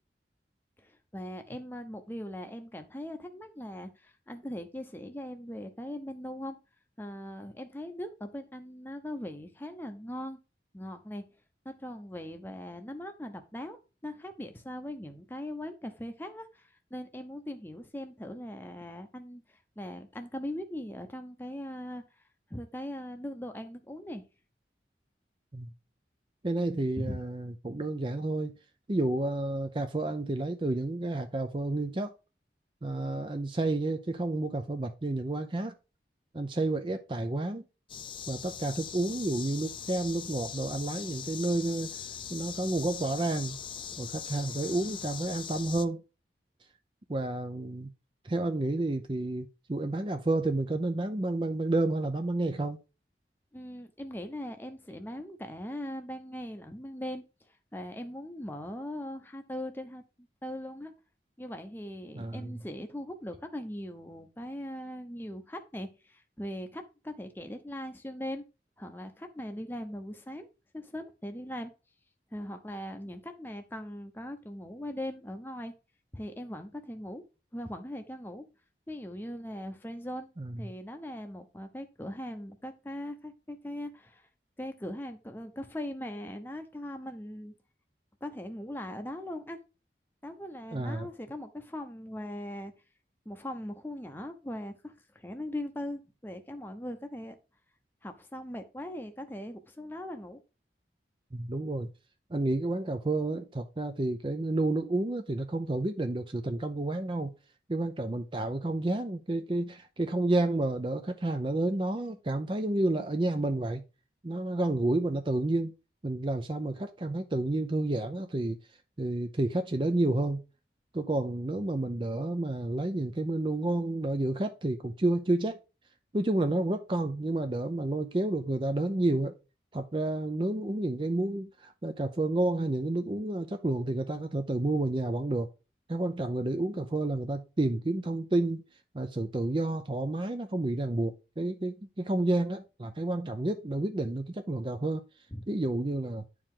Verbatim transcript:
Và em ờ, một điều là em cảm thấy thắc mắc là anh có thể chia sẻ cho em về cái menu không? À, em thấy nước ở bên anh nó có vị khá là ngon, ngọt này, nó tròn vị và nó rất là độc đáo, nó khác biệt so với những cái quán cà phê khác á. Nên em muốn tìm hiểu xem thử là anh là anh có bí quyết gì ở trong cái ờ, cái ờ, nước đồ ăn nước uống này. Cái này thì à, cũng đơn giản thôi. Ví dụ à, cà phê anh thì lấy từ những cái hạt cà phê nguyên chất. À, anh xay chứ, chứ không mua cà phê bạch như những quán khác. Anh xay và ép tại quán. Và tất cả thức uống, ví dụ như nước cam, nước ngọt đồ, anh lấy những cái nơi nó, nó có nguồn gốc rõ ràng, và khách hàng tới uống cảm thấy an tâm hơn. Và theo anh nghĩ thì thì dù em bán cà phê thì mình có nên bán ban ban ban đêm hay là bán ban ngày không? Ừm, em nghĩ là em sẽ bán cả ban ngày lẫn ban đêm, và em muốn mở hai mươi bốn trên hai mươi bốn luôn á. Như vậy thì À, em sẽ thu hút được rất là nhiều cái ờ, nhiều khách này, về khách có thể chạy deadline xuyên đêm, hoặc là khách mà đi làm vào buổi sáng sớm sớm để đi làm, à, hoặc là những khách mà cần có chỗ ngủ qua đêm ở ngoài thì em vẫn có thể ngủ và vẫn có thể cho ngủ. Ví dụ như là Friend Zone à, thì đó là một ờ, cái cửa hàng, một cái cái cái cái cái, cái cửa hàng cà cà phê mà nó cho mình có thể ngủ lại ở đó luôn anh. Đó, với là à, nó sẽ có một cái phòng, và một phòng một khu nhỏ và có khả năng riêng tư để các mọi người có thể học xong mệt quá thì có thể gục xuống đó và ngủ. đúng rồi. Anh nghĩ cái quán cà phê ấy, thật ra thì cái menu nước uống ấy, thì nó không thể quyết định được sự thành công của quán đâu. Cái quan trọng mình tạo cái không gian, cái cái cái không gian mà đỡ khách hàng đã đến đó cảm thấy giống như là ở nhà mình vậy. Nó, nó gần gũi và nó tự nhiên. Mình làm sao mà khách cảm thấy tự nhiên thư giãn á, thì, thì thì khách sẽ đến nhiều hơn. Tôi còn nếu mà mình đỡ mà lấy những cái menu ngon đỡ giữ khách thì cũng chưa chưa chắc. Nói chung là nó rất cần, nhưng mà đỡ mà lôi kéo được người ta đến nhiều á. Thật ra nếu uống những cái muốn cà phê ngon hay những cái nước uống ờ, chất lượng thì người ta có thể tự mua vào nhà vẫn được. Cái quan trọng là để uống cà phê là người ta tìm kiếm thông tin và sự tự do thoải mái, nó không bị ràng buộc. Cái cái cái không gian đó là cái quan trọng nhất để quyết định được cái chất lượng cà phê. Ví dụ như là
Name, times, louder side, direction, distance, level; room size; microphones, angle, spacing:
voice 1, 0.8-6.6 7.0-10.4 10.7-11.3 11.6-24.3 27.0-27.2 53.5-60.0 60.4-60.9 61.4-68.4 68.8-70.5 70.7-71.7 72.3-75.7 76.1-77.2 77.5-78.4 78.9-80.3 80.6-84.3 84.6-87.5 88.2-89.6 90.2-92.7 93.3-97.4 98.0-100.4 145.3-145.4, left 1 dB, 10° left, 0.7 m, -40 dB
voice 2, 26.4-28.5 28.9-32.1 32.8-35.7 36.3-37.6 38.3-42.0 42.3-43.6 44.0-46.0 47.1-47.9 48.2-52.8 62.1-62.5 80.4-80.6 90.7-91.1 101.3-101.9 102.3-107.3 107.7-113.8 114.2-115.7 116.0-118.6 119.0-120.4 120.9-125.6 126.1-129.3 129.7-135.5 135.9-138.6 138.9-145.0 145.5-146.2, right 2 dB, 30° right, 0.5 m, -30 dB
sound 1, 37.9-45.9, left 8 dB, 30° left, 0.4 m, -41 dB
10.0 x 4.7 x 3.7 m
head